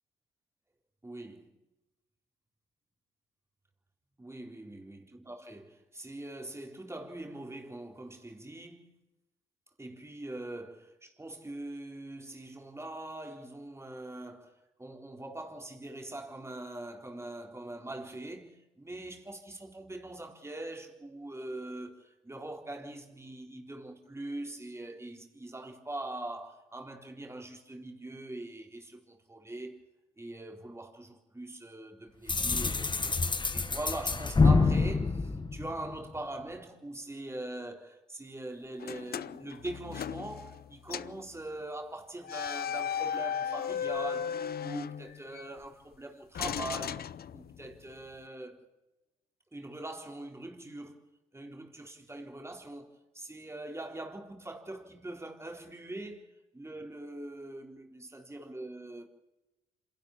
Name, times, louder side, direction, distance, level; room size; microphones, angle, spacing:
voice 1, 1.0-1.6 4.2-9.0 9.8-29.8 30.2-33.2 33.5-47.0 47.3-48.6 49.5-51.0 51.3-59.1, right 1 dB, 15° right, 4.1 m, -42 dB
sound 1, 32.3-36.1, left 4 dB, 25° left, 1.4 m, -27 dB
sound 2, 38.8-40.6 40.9-41.2 42.2-45.5 46.3-47.8, left 8 dB, 50° left, 0.7 m, -36 dB
26.5 x 12.0 x 8.5 m
cardioid pair, 90°, 20 cm